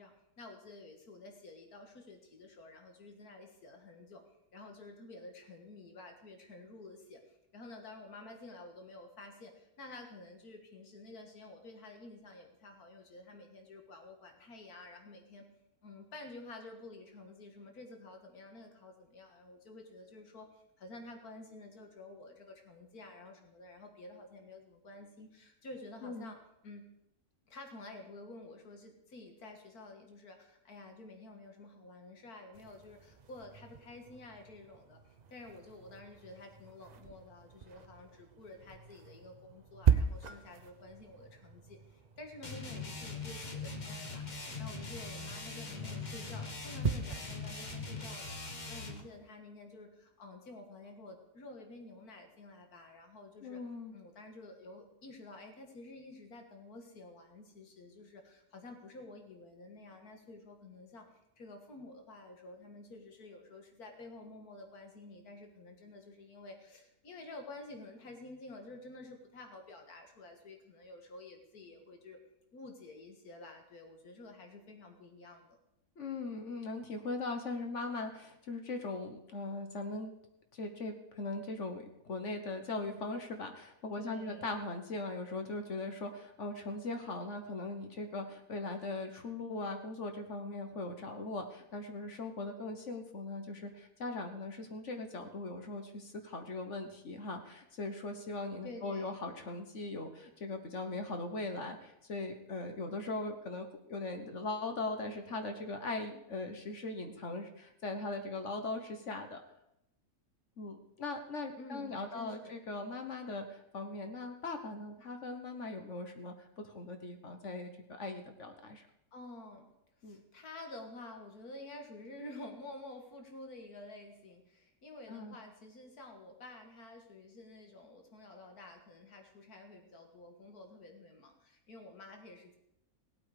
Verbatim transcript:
那我记得有一次我在写了一道数学题的时候，然后就是在那里写了很久，然后就是特别的沉迷吧，特别沉入的写。然后呢，当时我妈妈进来我都没有发现，那她可能就是平时那段时间我对她的印象也不太好，因为我觉得她每天就是管我管太严啊，然后每天嗯半句话就是不离成绩，什么这次考怎么样，那个考怎么样，然后我就会觉得就是说好像她关心的就只有我的这个成绩啊，然后什么的，然后别的好像也没有怎么关心，就是觉得好像嗯。嗯他从来也不会问我说自己在学校里就是哎呀就每天有没有什么好玩的事啊，有没有就是过得开不开心啊这种的，但是我就我当时就觉得他挺冷漠的，就觉得好像只顾着他自己的一个工作啊，然后剩下就关心我的成绩。但是呢那天也是我就写的天嘛，然后我就记得我妈她在旁边睡觉，看到那个转身单就先睡觉了，然后我就记得她那天就是嗯进我房间给我热了一杯牛奶进来吧，然后就是嗯我当时就有意识到，哎，她其实一直在等我写完，其实就是好像不是我以为的那样。那所以说可能像这个父母的话来说，他们确实是有时候是在背后默默的关心你，但是可能真的就是因为因为这个关系可能太亲近了，就是真的是不太好表达出来，所以可能有时候也自己也会就是误解一些吧。对，我觉得这个还是非常不一样的。嗯嗯，能体会到像是妈妈就是这种呃咱们这这可能这种国内的教育方式吧，包括像这个大环境啊，有时候就是觉得说哦成绩好，那可能你这个未来的出路啊工作这方面会有着落，那是不是生活的更幸福呢？就是家长可能是从这个角度有时候去思考这个问题哈，所以说希望你能够有好成绩，有这个比较美好的未来，所以呃有的时候可能有点唠叨，但是他的这个爱呃是是隐藏在他的这个唠叨之下的。嗯，那那刚聊到了这个妈妈的方面，那爸爸呢？他跟妈妈有没有什么不同的地方，在这个爱意的表达上？哦，嗯，他的话，我觉得应该属于是这种默默付出的一个类型。因为的话，其实像我爸，他属于是那种我从小到大，可能他出差会比较多，工作特别特别忙。因为我妈她也是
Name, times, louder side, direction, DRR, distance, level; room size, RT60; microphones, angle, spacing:
voice 1, 0.0-15.5 15.8-26.9 27.5-35.0 35.3-44.3 44.6-53.6 53.9-61.1 61.4-72.2 72.5-75.6 84.0-84.5 98.6-99.2 111.6-112.5 119.1-119.7 120.0-132.6, left 2 dB, 90° left, 4 dB, 2.2 m, -51 dB
voice 2, 26.0-26.3 53.4-53.9 76.0-80.1 80.5-109.4 110.6-117.7 118.0-118.9 120.0-120.2 125.1-125.4, left 2 dB, 55° left, 5 dB, 1.4 m, -40 dB
sound 1, 32.5-49.3, right 7 dB, 45° right, 0.5 m, -39 dB
sound 2, 42.4-49.0, left 4 dB, 30° left, 1.3 m, -42 dB
18.0 x 8.4 x 4.9 m, 0.82 s
omnidirectional pair, 1.6 m